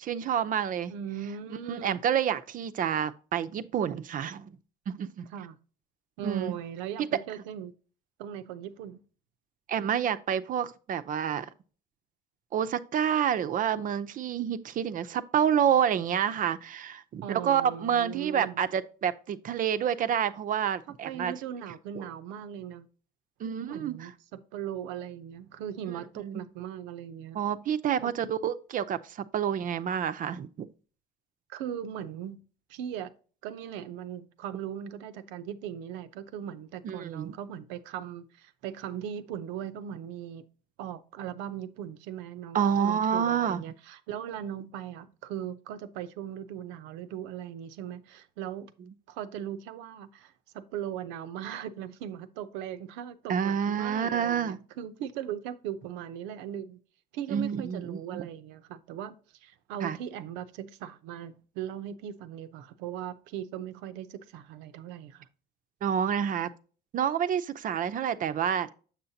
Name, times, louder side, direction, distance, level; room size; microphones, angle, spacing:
voice 1, 0.0-0.9 1.7-4.5 4.9-5.3 6.2-6.5 9.7-11.5 12.5-21.3 22.0-22.1 23.4-24.1 25.9-26.4 27.3-30.7 36.8-37.3 42.5-43.6 53.3-54.6 57.3-58.2 59.8-60.0 65.8-66.5 66.9-68.7, right 8 dB, 45° right, 0.5 m, -28 dB
voice 2, 0.9-2.0 5.3-5.6 6.2-7.7 8.2-9.0 17.2-18.6 20.9-22.9 23.7-27.4 28.0-28.3 31.5-32.4 32.7-33.1 33.4-40.4 40.8-48.7 49.1-56.8 57.1-59.1 59.4-65.3, right 10 dB, 90° right, 0.6 m, -39 dB
7.3 x 5.7 x 2.7 m
cardioid pair, 95°, 18 cm